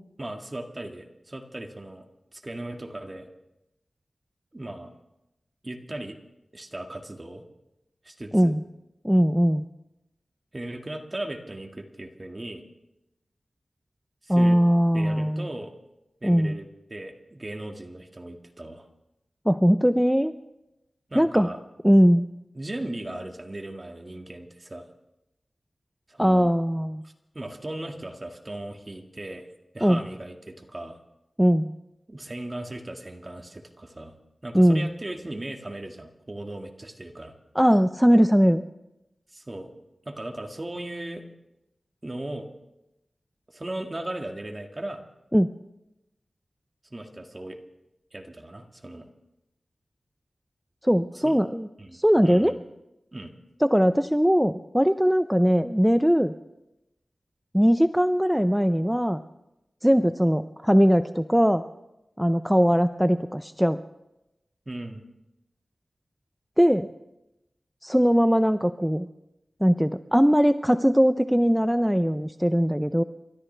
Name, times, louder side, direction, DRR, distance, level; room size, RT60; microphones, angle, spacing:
voice 1, 0.2-2.0 2.3-3.3 4.5-4.9 5.6-6.2 6.5-7.4 8.0-8.6 10.5-12.6 14.2-14.6 14.9-15.7 16.2-18.9 21.1-21.6 22.5-24.9 26.1-26.5 27.0-29.4 29.7-31.0 32.1-34.1 34.4-37.3 39.3-39.7 40.1-41.2 42.0-42.5 43.5-45.0 46.9-47.6 48.1-49.1 51.2-51.4 51.8-52.6 53.1-53.3 64.7-65.0, right 1 dB, 35° right, 4 dB, 1.9 m, -37 dB
voice 2, 9.0-9.7 14.3-15.5 16.2-16.5 19.5-20.3 21.1-21.5 21.8-22.2 26.2-27.0 29.8-30.0 31.4-31.7 34.5-34.9 37.6-38.6 45.3-45.5 50.8-51.7 51.9-52.5 53.6-56.3 57.5-59.2 59.8-61.6 62.2-63.8 66.6-66.9 67.8-69.1 69.6-73.0, equal, 5° right, 10 dB, 0.5 m, -20 dB
29.0 x 13.0 x 3.3 m, 0.93 s
cardioid pair, 50°, 0 cm